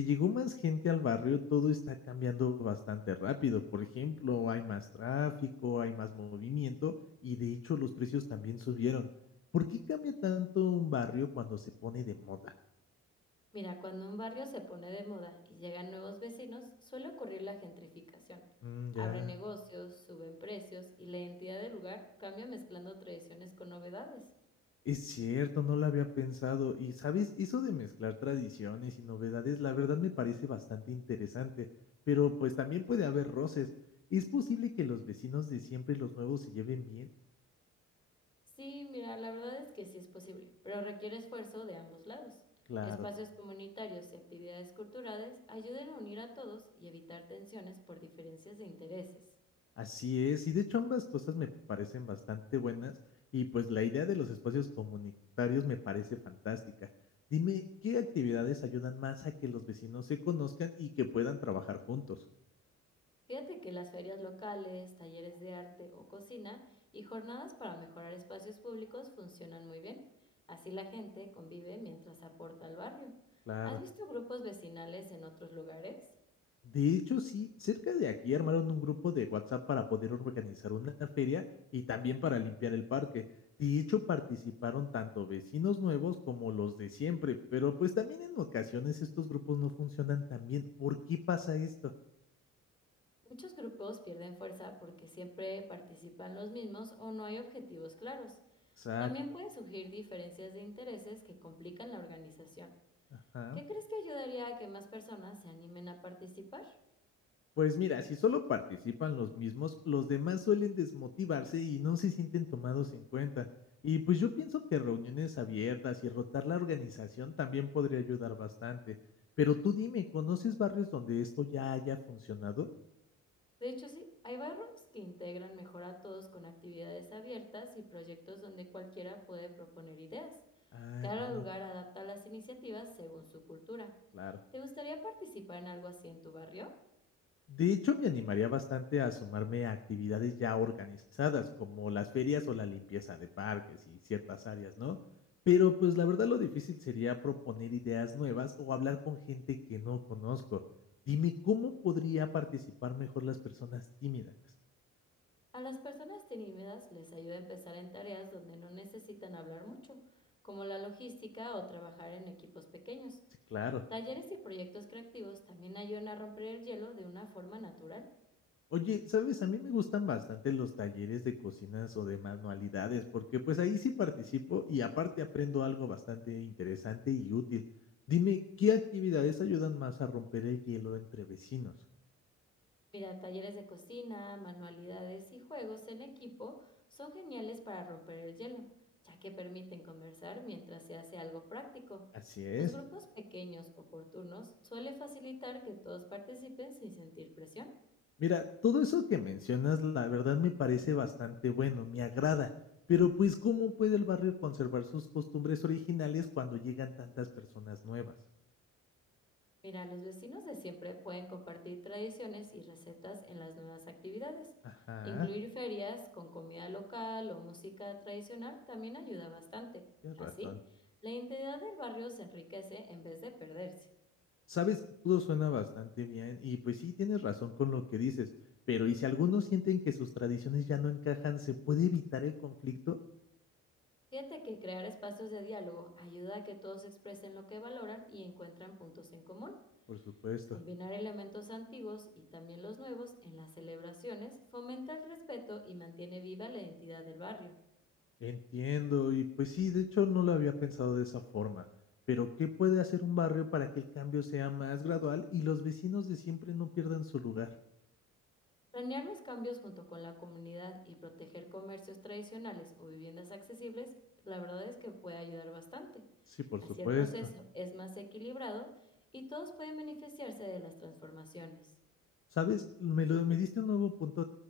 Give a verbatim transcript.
Llegó más gente al barrio, todo está cambiando bastante rápido. Por ejemplo, hay más tráfico, hay más movimiento y de hecho los precios también subieron. ¿Por qué cambia tanto un barrio cuando se pone de moda? Mira, cuando un barrio se pone de moda y llegan nuevos vecinos, suele ocurrir la gentrificación. Mm, Abren ya. negocios, suben precios y la identidad del lugar cambia mezclando tradiciones con novedades. Es cierto, no lo había pensado. Y sabes, eso de mezclar tradiciones y novedades, la verdad me parece bastante interesante, pero pues también puede haber roces. ¿Es posible que los vecinos de siempre y los nuevos se lleven bien? Sí, mira, la verdad es que sí es posible, pero requiere esfuerzo de ambos lados. Claro. Espacios comunitarios y actividades culturales ayudan a unir a todos y evitar tensiones por diferencias de intereses. Así es, y de hecho ambas cosas me parecen bastante buenas y pues la idea de los espacios comunitarios me parece fantástica. Dime, ¿qué actividades ayudan más a que los vecinos se conozcan y que puedan trabajar juntos? Fíjate que las ferias locales, talleres de arte o cocina y jornadas para mejorar espacios públicos funcionan muy bien. Así la gente convive mientras aporta al barrio. ¿Has Claro. visto grupos vecinales en otros lugares? De hecho, sí, cerca de aquí armaron un grupo de WhatsApp para poder organizar una feria y también para limpiar el parque. De hecho, participaron tanto vecinos nuevos como los de siempre, pero pues también en ocasiones estos grupos no funcionan tan bien. ¿Por qué pasa esto? Muchos grupos pierden fuerza porque siempre participan los mismos o no hay objetivos claros. También Exacto. pueden surgir diferencias de intereses que complican la organización. ¿Qué Ajá. crees que ayudaría a que más personas se animen a participar? Pues mira, si solo participan los mismos, los demás suelen desmotivarse y no se sienten tomados en cuenta. Y pues yo pienso que reuniones abiertas y rotar la organización también podría ayudar bastante. Pero tú dime, ¿conoces barrios donde esto ya haya funcionado? De hecho, sí, hay barrios que integran mejor a todos con actividades abiertas y proyectos donde cualquiera puede proponer ideas. Ah, Cada ya, lugar adapta las iniciativas según su cultura. claro. ¿Te gustaría participar en algo así en tu barrio? De hecho, me animaría bastante a sumarme a actividades ya organizadas, como las ferias o la limpieza de parques y ciertas áreas, ¿no? Pero pues la verdad lo difícil sería proponer ideas nuevas o hablar con gente que no conozco. Dime, ¿cómo podría participar mejor las personas tímidas? A las personas tímidas les ayuda a empezar en tareas donde no necesitan hablar mucho, como la logística o trabajar en equipos pequeños. Sí, claro. Talleres y proyectos creativos también ayudan a romper el hielo de una forma natural. Oye, ¿sabes? A mí me gustan bastante los talleres de cocinas o de manualidades, porque pues ahí sí participo y aparte aprendo algo bastante interesante y útil. Dime, ¿qué actividades ayudan más a romper el hielo entre vecinos? Mira, talleres de cocina, manualidades y juegos en equipo son geniales para romper el hielo, ya que permiten conversar mientras se hace algo práctico. Así Los es. grupos pequeños oportunos suele facilitar que todos participen sin sentir presión. Mira, todo eso que mencionas, la verdad me parece bastante bueno, me agrada. Pero pues, ¿cómo puede el barrio conservar sus costumbres originales cuando llegan tantas personas nuevas? Mira, los vecinos de siempre pueden compartir tradiciones y recetas en las nuevas actividades. Ajá, Incluir ferias con comida local o música tradicional también ayuda bastante. tienes Así, razón. la identidad del barrio se enriquece en vez de perderse. Sabes, todo suena bastante bien y pues sí, tienes razón con lo que dices, pero ¿y si algunos sienten que sus tradiciones ya no encajan, se puede evitar el conflicto? Fíjate que crear espacios de diálogo ayuda a que todos expresen lo que valoran y encuentran puntos en común. Por supuesto. Combinar elementos antiguos y también los nuevos en las celebraciones fomenta el respeto y mantiene viva la identidad del barrio. Entiendo, y pues sí, de hecho no lo había pensado de esa forma, pero ¿qué puede hacer un barrio para que el cambio sea más gradual y los vecinos de siempre no pierdan su lugar? Planear los cambios junto con la comunidad y proteger comercios tradicionales o viviendas accesibles, la verdad es que puede ayudar bastante. Sí, por Así el supuesto. proceso es más equilibrado y todos pueden beneficiarse de las transformaciones. ¿Sabes? Me, lo, me diste un nuevo punto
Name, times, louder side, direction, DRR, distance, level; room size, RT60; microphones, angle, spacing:
voice 1, 0.0-6.9 7.2-9.1 9.5-12.5 18.6-19.3 24.9-31.7 32.1-33.7 34.1-37.1 42.7-43.0 49.8-53.0 53.3-55.1 55.4-56.6 57.3-62.2 73.5-73.8 76.6-81.4 81.7-83.2 83.6-91.9 98.8-99.1 103.1-103.6 107.6-113.5 113.8-118.9 119.4-122.7 130.7-131.1 134.2-134.4 137.5-145.0 145.5-150.6 151.1-154.3 163.5-163.8 168.7-177.6 178.1-181.7 192.2-192.7 198.2-202.5 202.9-207.3 207.5-208.1 214.9-215.3 220.0-220.5 224.5-228.3 228.7-233.0 239.9-240.0 240.2-240.6 248.2-251.7 252.1-257.5 266.3-267.1 272.3-274.2, left 8 dB, 45° left, 8 dB, 0.8 m, -34 dB
voice 2, 13.5-18.4 18.9-24.3 38.6-42.4 42.8-49.2 63.3-70.0 70.5-73.1 73.6-76.0 93.4-98.4 99.0-102.7 103.5-106.8 123.6-130.3 131.0-133.9 134.5-136.7 155.5-160.0 160.4-163.2 163.9-168.1 182.9-188.7 189.0-192.0 192.6-197.7 209.6-214.5 215.0-219.8 220.2-223.9 234.1-239.6 240.5-247.5 258.7-264.0 264.2-268.9 269.1-271.7, left 1 dB, 15° left, 7 dB, 2.7 m, -45 dB
12.5 x 11.5 x 5.0 m, 0.84 s
cardioid pair, 90°, 30 cm